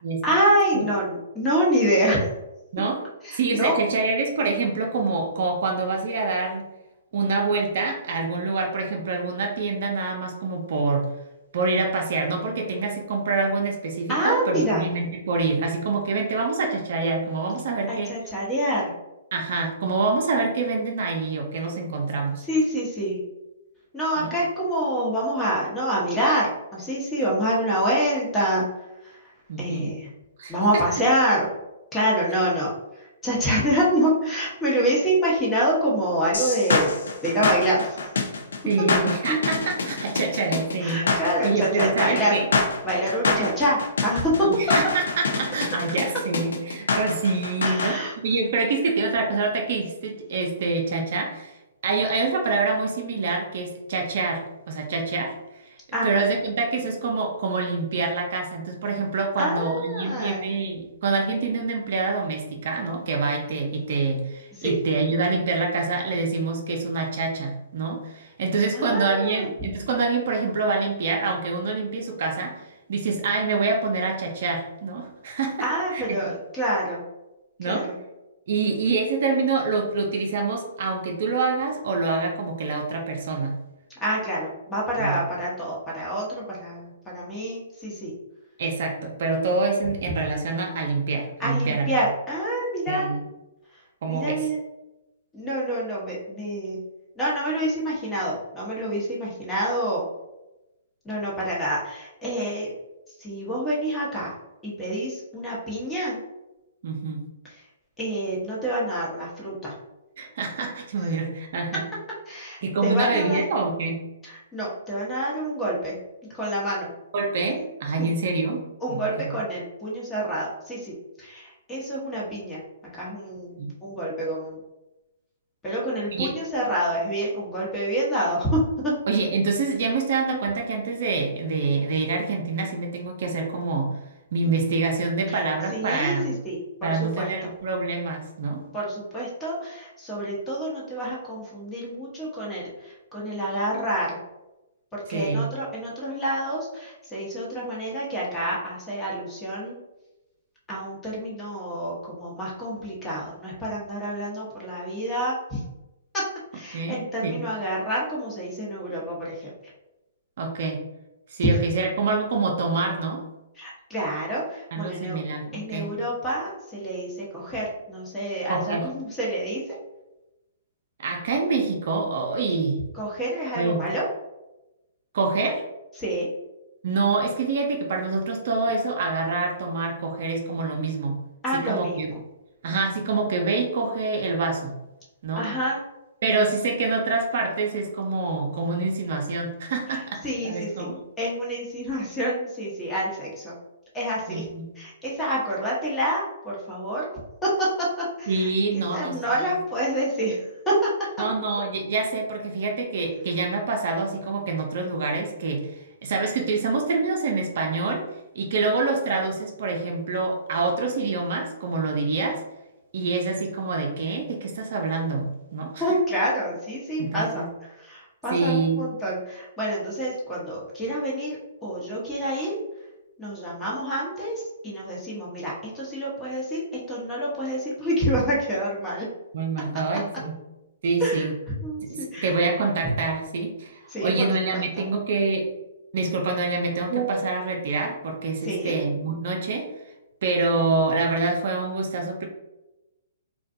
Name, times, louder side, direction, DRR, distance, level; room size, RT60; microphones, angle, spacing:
voice 1, 0.2-2.3 3.2-3.8 14.1-14.8 17.9-18.9 22.5-23.2 23.9-28.7 29.6-30.1 30.5-31.5 31.9-32.7 33.2-36.9 37.2-38.1 39.3-39.4 40.8-42.4 42.8-44.3 47.6-48.1 55.9-56.1 59.4-60.5 64.6-64.8 68.7-69.5 75.6-77.0 77.7-77.9 84.0-88.1 91.4-93.1 94.1-94.6 95.3-96.8 97.2-100.0 101.1-102.7 103.2-104.3 104.6-106.2 108.0-109.7 112.3-113.4 114.5-116.0 116.3-116.9 118.0-118.1 118.8-122.6 123.0-124.6 125.6-129.0 135.3-135.4 135.7-137.3 138.7-142.6 143.1-144.2 145.1-149.8 150.7-155.6 156.1-156.2 156.5-159.5 163.6-165.2 165.5-169.8 173.0-174.1 176.0-176.3 181.4-182.2 185.4-185.8 190.2-190.9 191.2-193.5 193.9-194.4 194.8-197.1 197.4-197.7 198.0-198.3 198.9-200.4 200.7-200.9 215.8-217.4 217.9-221.4 221.6-222.6 223.2-229.1 231.0-231.3 231.6-232.3 233.9-234.3 238.5-238.8, right 1 dB, 15° left, -5 dB, 0.9 m, -27 dB
voice 2, 2.7-3.0 3.3-6.7 7.1-11.1 11.5-18.1 19.3-22.4 24.2-24.4 29.5-29.9 30.4-30.8 38.7-42.5 43.4-43.5 44.4-51.5 51.8-55.4 56.0-76.2 77.6-77.9 78.5-83.6 85.0-85.3 88.6-91.9 92.9-93.2 94.0-94.5 106.8-107.2 110.2-111.8 112.6-114.0 117.1-119.4 123.6-123.7 126.1-126.3 129.1-133.9 134.3-136.3 136.8-138.6 145.1-145.5 156.7-157.5 160.4-160.8 161.3-163.2 164.7-165.9 168.5-168.9 171.0-172.8 173.5-173.8 175.1-175.6 176.8-181.2 181.5-182.1 182.6-184.7 185.2-185.5 186.2-191.0 194.3-194.7 198.3-199.2 199.5-199.6 201.2-208.1 208.3-212.4 212.9-215.8 217.0-217.5 218.3-218.9 229.3-230.4 230.8-231.3 231.8-235.4 235.9-239.7 240.2-242.2, right 3 dB, 60° right, 2 dB, 0.5 m, -26 dB
sound 1, 36.3-47.9, left 3 dB, 80° left, 0.4 m, -25 dB
2.5 x 2.2 x 2.5 m, 0.96 s
hypercardioid pair, 135°, 0 cm